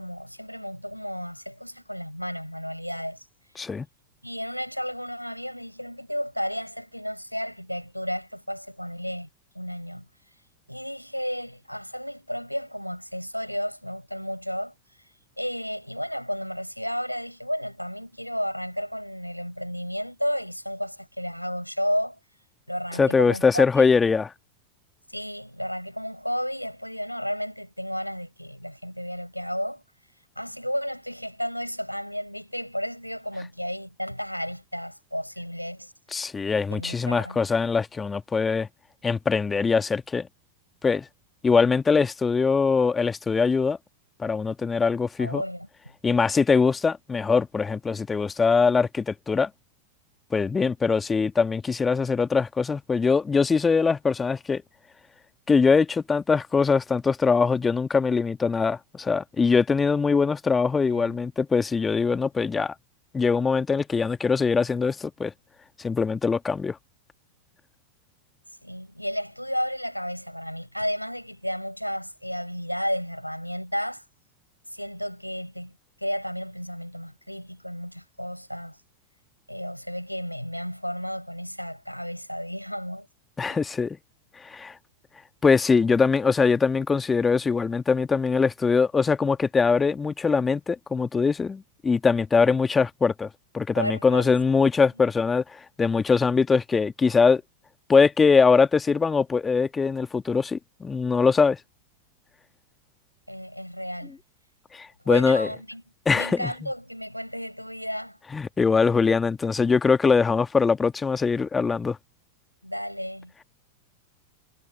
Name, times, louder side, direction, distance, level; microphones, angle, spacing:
voice 1, 0.0-3.3 4.2-9.3 9.5-10.1 10.7-14.7 15.4-22.2 22.7-23.9 25.1-29.8 30.4-35.9 36.7-37.4 45.2-45.7 60.8-61.2 68.6-74.1 74.7-78.8 79.5-83.1 83.4-83.6 93.7-94.3 103.3-104.1 105.0-105.8 106.1-108.2 112.6-113.3, equal, 90° left, 6.3 m, -32 dB
voice 2, 23.0-24.3 36.1-38.7 39.0-40.3 40.8-41.0 41.4-43.8 44.2-45.4 46.0-49.5 50.3-54.6 55.5-62.7 63.1-65.3 65.8-66.7 83.4-84.0 84.4-84.7 85.4-93.3 93.5-95.4 95.8-97.4 97.9-101.6 104.7-105.5 106.0-106.5 108.3-112.0, left 5 dB, 15° left, 1.6 m, -22 dB
figure-of-eight pair, 90°, 0 cm